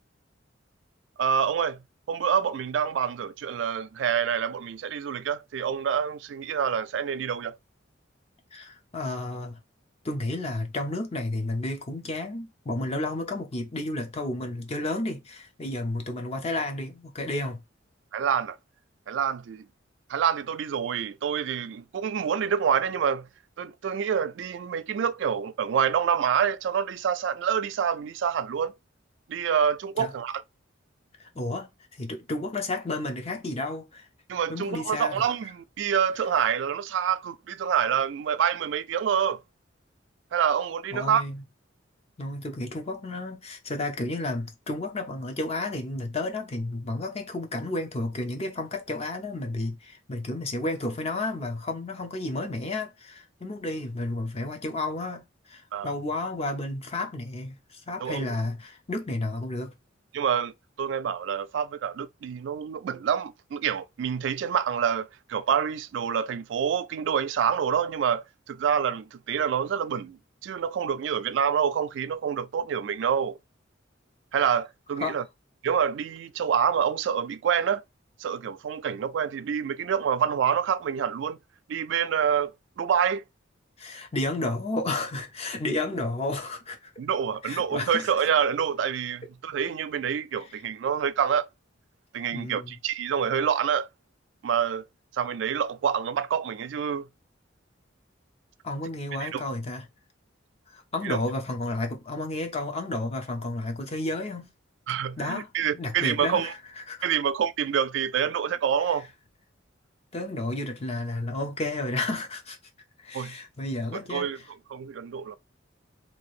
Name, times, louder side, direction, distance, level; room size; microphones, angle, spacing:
voice 1, 1.2-1.8 2.1-7.6 18.1-18.6 19.1-19.6 20.1-23.3 23.6-28.7 29.3-30.4 34.3-39.4 40.3-41.3 55.7-55.9 58.0-58.4 60.1-73.4 74.3-75.2 75.6-77.8 78.2-81.4 81.7-82.5 82.8-83.2 87.0-91.5 92.1-93.9 94.4-94.8 95.1-97.1 99.2-99.4 101.0-101.2 104.9-106.5 107.0-109.1 113.1-113.3 113.9-114.4 114.7-115.4, right 8 dB, 65° right, 0.3 m, -27 dB
voice 2, 8.5-9.6 10.0-17.6 29.4-29.5 30.0-30.1 31.2-34.1 34.5-35.2 40.9-41.4 42.2-59.7 75.0-75.2 83.8-86.9 87.4-88.1 90.4-90.6 92.3-92.7 98.6-99.9 100.7-104.5 105.2-105.5 105.7-106.6 106.9-107.1 110.1-112.6 113.0-114.3, left 2 dB, 30° left, 0.6 m, -32 dB
2.8 x 2.5 x 3.0 m
head